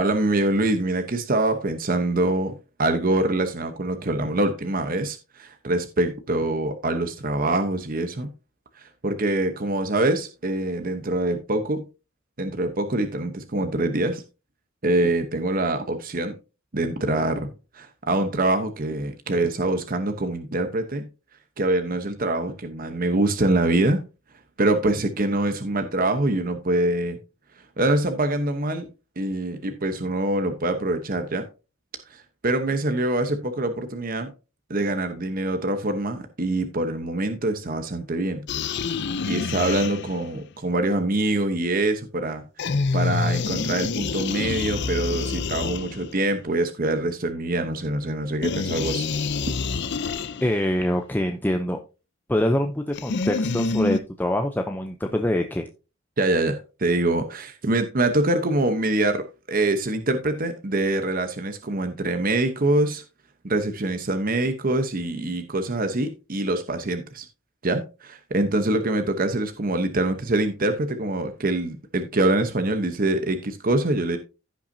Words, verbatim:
Hola, mi amigo Luis, mira que estaba pensando algo relacionado con lo que hablamos la última vez respecto a los trabajos y eso, porque como sabes, eh, dentro de poco, dentro de poco, literalmente es como tres días, eh, tengo la opción de entrar a un trabajo que, que había estado buscando como intérprete, que a ver, no es el trabajo que más me gusta en la vida, pero pues sé que no es un mal trabajo y uno puede, no está pagando mal y, y pues uno lo puede aprovechar ya. Pero me salió hace poco la oportunidad de ganar dinero de otra forma y por el momento está bastante bien. Y estaba hablando con, con varios amigos y eso para, para encontrar el punto medio, pero si trabajo mucho tiempo voy a descuidar el resto de mi vida, no sé, no sé, no sé qué pensar vos. Eh, ok, entiendo. ¿Podrías dar un poquito de contexto sobre tu trabajo? O sea, como intérprete de qué. Ya, ya, ya, te digo, me, me va a tocar como mediar, eh, ser intérprete de relaciones como entre médicos, recepcionistas médicos y, y cosas así, y los pacientes, ¿ya? Entonces lo que me toca hacer es como literalmente ser intérprete, como que el, el que habla en español dice X cosa, yo le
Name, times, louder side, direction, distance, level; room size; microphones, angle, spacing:
voice 1, 0.0-8.3 8.7-11.8 12.4-14.2 14.8-16.4 16.7-21.1 21.6-24.0 24.6-27.2 27.8-28.9 29.2-31.5 32.1-34.3 34.7-38.5 39.3-49.1 56.2-63.0 63.4-67.3 67.6-74.2, right 2 dB, 40° right, 0.9 m, -24 dB
sound 1, 38.5-40.4 42.6-46.3 48.4-50.7 52.9-54.0, left 4 dB, 50° left, 0.6 m, -27 dB
voice 2, 50.4-51.8 52.3-55.7, left 1 dB, 10° left, 0.5 m, -24 dB
15.5 x 5.8 x 2.7 m
head